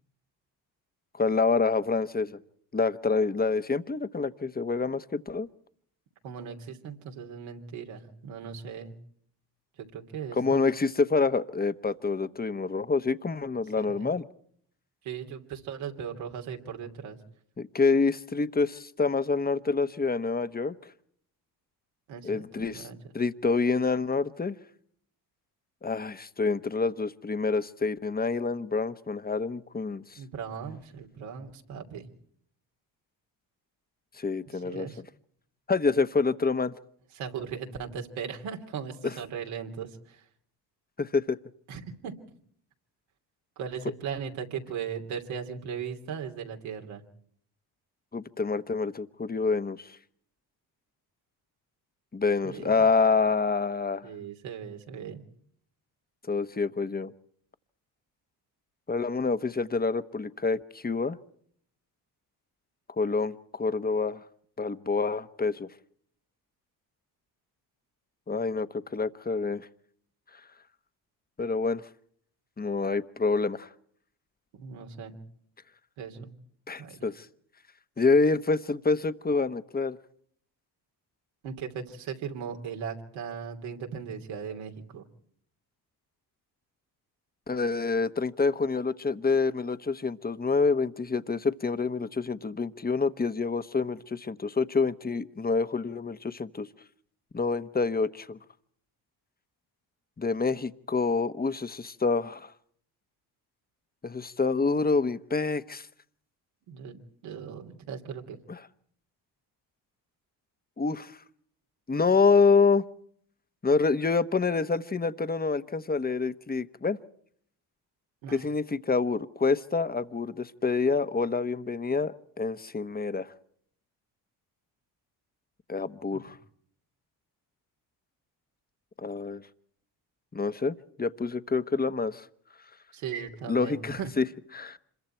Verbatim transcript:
¿Cuál es la baraja francesa? ¿La, tra- la de siempre, la con la que se juega más que todo? Como no existe, entonces es mentira. No, no sé. Yo creo que Como esta. no existe baraja, eh, para todos lo tuvimos rojo, sí, como no- la Sí. normal. Sí, yo pues todas las veo rojas ahí por detrás. ¿Qué distrito está más al norte de la ciudad de Nueva York? Es El cierto, Nueva York. distrito bien al norte. Ah, estoy entre las dos primeras, Staten Island, Bronx, Manhattan, Queens. Bronx, el Bronx, papi. Sí, tienes razón. ¿Sigues? Ah, ya se fue el otro man. Se aburrió de tanta espera, como estos son re lentos. ¿Cuál es el planeta que puede verse a simple vista desde la Tierra? Júpiter, Marte, Mercurio, Venus. Venus. Sí, Ah, sí, se ve, se ve. todo ciego yo. ¿Cuál es la moneda oficial de la República de Cuba? Colón, Córdoba, Balboa, peso. Ay, no creo que la cagué. Pero bueno, no hay problema. No sé, eso, baila. Pesos. Yo vi el puesto el peso cubano, claro. ¿En qué fecha se firmó el Acta de Independencia de México? Eh, treinta de junio del ocho- de mil ochocientos nueve, veintisiete de septiembre de mil ochocientos veintiuno, diez de agosto de mil ochocientos ocho, veintinueve de julio de mil ochocientos noventa y ocho. De México, uy, eso está, eso está duro, mi pex. Yo, yo, ¿sabes qué es lo que fue? Uf, no, no, re- yo iba a poner eso al final, pero no alcanzó a leer el clic. Bueno, ¿qué No, significa abur? Cuesta, agur, despedida, hola, bienvenida, encimera. Abur. A ver, no sé, ya puse creo que la más sí, también. lógica, sí.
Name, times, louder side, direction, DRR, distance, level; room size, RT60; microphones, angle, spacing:
voice 1, 1.1-2.4 2.7-5.5 10.3-14.2 17.6-20.7 22.2-22.9 23.1-24.6 25.8-30.2 34.2-34.9 35.7-36.7 39.0-39.1 41.0-41.4 48.1-50.0 52.1-54.1 56.3-57.1 58.9-61.2 63.0-64.2 64.6-65.7 68.3-69.7 71.4-71.9 72.6-73.7 76.7-77.3 78.0-80.0 87.5-96.7 97.3-98.4 100.2-102.5 104.0-105.9 108.5-108.6 110.8-111.2 111.9-112.8 113.6-117.0 118.3-123.3 125.7-126.4 129.0-129.4 130.3-132.3 133.5-134.2 134.5-134.8, left 4 dB, 20° left, 12 dB, 1.2 m, -27 dB
voice 2, 6.2-9.0 9.9-10.6 13.8-14.1 15.0-17.2 22.1-23.0 30.2-32.1 34.5-35.0 37.1-40.2 41.7-42.1 43.6-47.0 52.4-52.7 54.0-55.2 74.5-75.2 76.0-76.3 76.8-77.1 81.4-85.0 106.7-108.4 118.2-118.4 126.1-126.2 132.9-134.1, right 7 dB, 85° right, 2 dB, 3.1 m, -38 dB
26.5 x 22.5 x 4.5 m, 0.63 s
supercardioid pair, 65°, 46 cm